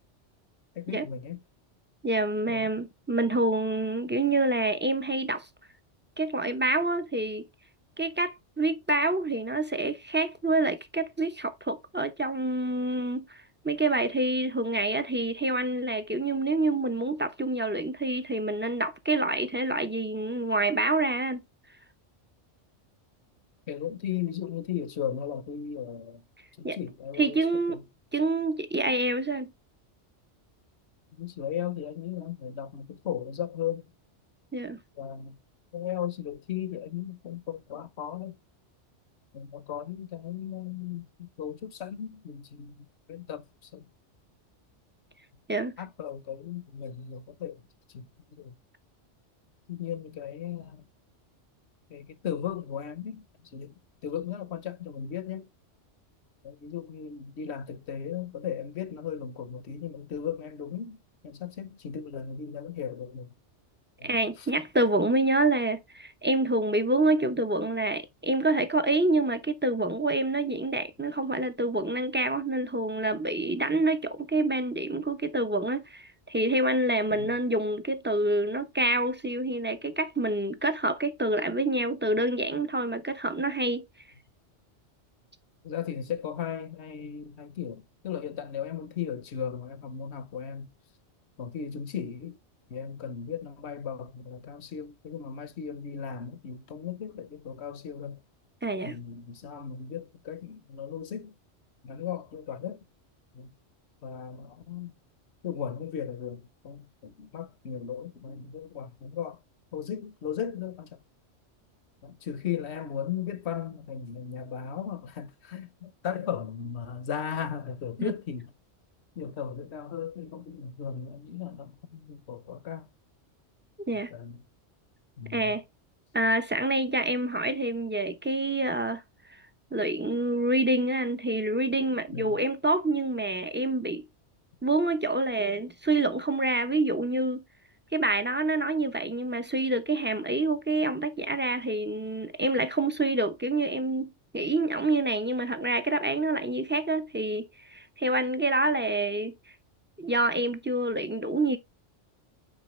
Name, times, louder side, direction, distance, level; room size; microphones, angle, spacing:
voice 1, 0.7-1.4 2.5-2.7 23.7-26.2 26.6-27.4 27.7-27.8 31.1-33.8 35.0-35.4 35.7-38.4 39.3-43.9 45.8-47.6 47.9-48.1 48.4-48.6 49.7-50.8 51.9-53.7 54.0-55.5 56.4-61.0 61.2-63.3 64.0-64.5 77.1-77.4 85.6-90.7 91.4-92.4 92.7-98.2 98.8-101.3 101.8-102.8 103.3-103.5 104.0-105.0 105.4-109.4 109.7-111.0 112.0-118.5 119.2-122.9 124.1-124.4 125.2-125.6 132.1-132.4, left 8 dB, 65° left, 1.1 m, -36 dB
voice 2, 2.0-5.5 6.2-7.4 8.0-21.4 26.6-26.8 27.2-27.8 28.1-29.5 34.5-34.8 45.5-45.8 64.0-83.8 98.6-99.0 118.0-118.1 123.9-124.1 125.3-125.6 126.1-129.0 129.7-134.1 134.6-137.4 137.9-149.3 150.0-151.6, right 2 dB, 10° right, 0.6 m, -27 dB
8.9 x 4.4 x 3.1 m
omnidirectional pair, 1.2 m